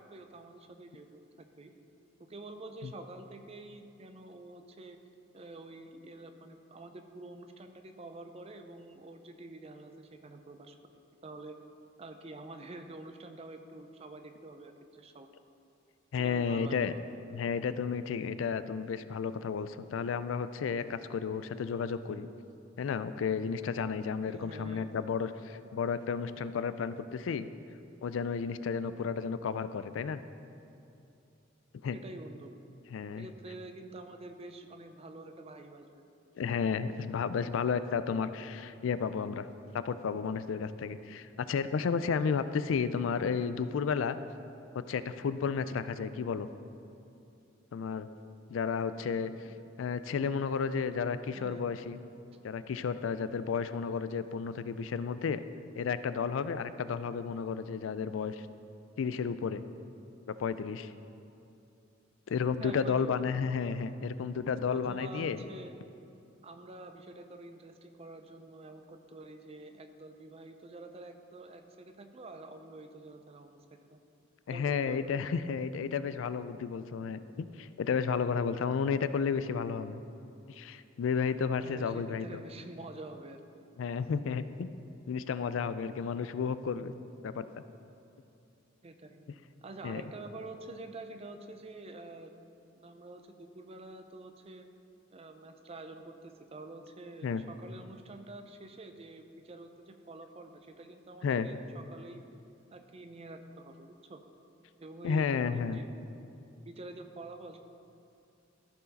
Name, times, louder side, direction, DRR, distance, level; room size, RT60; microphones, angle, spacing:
voice 1, 0.0-1.7 2.2-5.0 5.3-10.8 11.2-11.6 12.0-15.3 16.2-16.9 24.3-24.9 31.9-32.6 33.1-36.0 49.0-49.5 51.3-51.7 62.6-63.3 64.7-65.7 66.4-74.0 74.5-75.0 81.6-83.4 88.8-89.2 89.6-92.3 92.7-94.7 95.1-102.2 102.7-104.2 104.8-105.9 106.6-107.6, right 2 dB, 30° right, 7 dB, 0.5 m, -47 dB
voice 2, 16.1-16.9 17.3-22.3 22.8-27.5 28.0-30.2 31.8-32.0 32.9-33.3 36.4-39.5 39.7-44.2 44.7-46.5 47.7-48.1 48.5-49.3 49.8-52.0 52.4-55.4 55.8-58.4 59.0-59.6 60.3-60.9 62.3-65.5 74.5-80.0 80.5-82.3 83.8-84.7 85.1-86.9 87.2-87.6 89.8-90.0 97.2-97.4 101.2-101.5 105.0-105.8, left 6 dB, 85° left, 13 dB, 0.4 m, -32 dB
14.0 x 4.7 x 4.0 m, 2.7 s
head